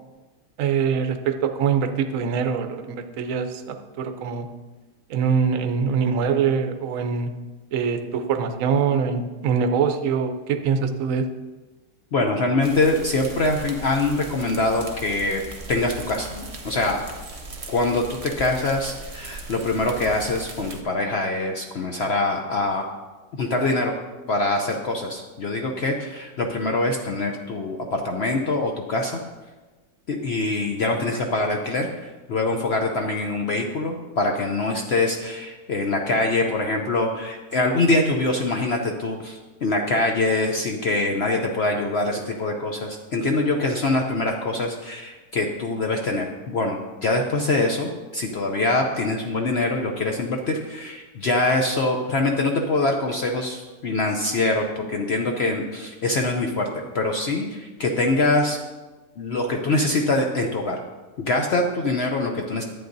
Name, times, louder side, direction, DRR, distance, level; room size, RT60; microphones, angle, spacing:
voice 1, 0.6-4.5 5.1-7.4 7.7-11.3, right 6 dB, 65° right, 7 dB, 0.9 m, -23 dB
voice 2, 12.1-15.4 15.7-17.0 17.7-22.9 23.4-23.9 24.3-29.2 30.1-56.7 56.9-58.6 59.2-60.8 61.2-62.6, left 2 dB, 65° left, 2 dB, 0.6 m, -24 dB
sound 1, 12.6-20.8, right 3 dB, 45° right, 0.4 m, -38 dB
11.0 x 8.7 x 2.6 m, 1.2 s
omnidirectional pair, 1.8 m